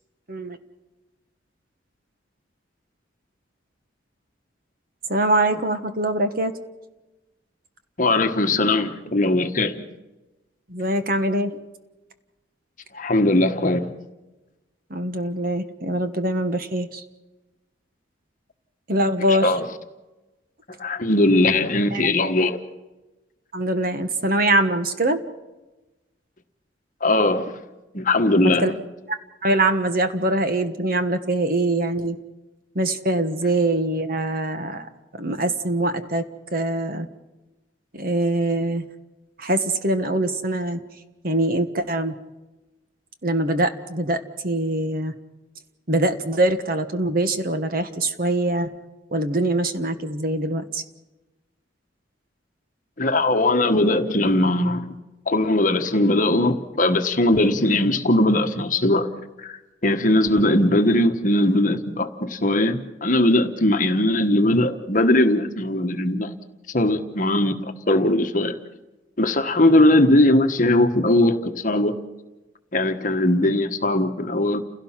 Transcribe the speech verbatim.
السلام عليكم ورحمة الله وبركاته. وعليكم السلام ورحمة الله وبركاته. ازيك عامل ايه؟ الحمد لله كويس. الحمد لله، يا رب دايما بخير. ايه الأخبار؟ الحمد لله، انت ايه الاخبار؟ الحمد لله. انت ثانوية عامة مش كده؟ اه الحمد ما لله. تكلمني عن الثانوية العامة دي، أخبارها ايه؟ الدنيا عاملة فيها ايه يعني؟ ماشي فيها ازاي؟ آه، مقسم وقتك؟ آه، آه، حاسس كده من أول السنة يعني أنت لما بدأت بدأت بدأت دايركت على طول مباشر، ولا ريحت شوية، ولا الدنيا ماشية معاك ازاي دلوقتي؟ لا، هو انا بدأت لما كل المدرسين بدأوا، بس في مدرسين يعني مش كله بدأ في نفس الوقت. يعني في ناس بدأت بدري وفي ناس بدأت متأخر شوية. أنا بدأت مع يعني أنا اللي بدأ بدري بدأت مع بدري، اللي بدأ متأخر بدأت معاه متأخر برضه شوية. بس الحمد لله الدنيا ماشية. هو في الأول كانت صعبة، يعني كانت الدنيا صعبة في الأول،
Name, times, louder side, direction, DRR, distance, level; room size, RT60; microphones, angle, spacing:
voice 1, 5.1-6.5 10.7-11.6 14.9-17.0 18.9-19.5 21.9-22.1 23.5-25.2 28.3-28.7 29.1-29.2 29.4-32.2 32.7-36.2 36.5-37.1 37.9-38.8 39.4-40.8 41.2-42.1 43.2-44.2 44.4-45.1 45.9-48.7 49.1-50.8, right 1 dB, 50° right, 8 dB, 1.4 m, -23 dB
voice 2, 8.0-9.9 12.9-13.9 19.3-19.6 20.8-22.6 27.0-27.6 27.9-28.7 53.0-54.9 55.3-66.4 66.7-68.6 69.2-72.0 72.7-74.6, left 1 dB, 45° left, 7 dB, 1.3 m, -20 dB
29.5 x 17.0 x 5.8 m, 1.1 s
head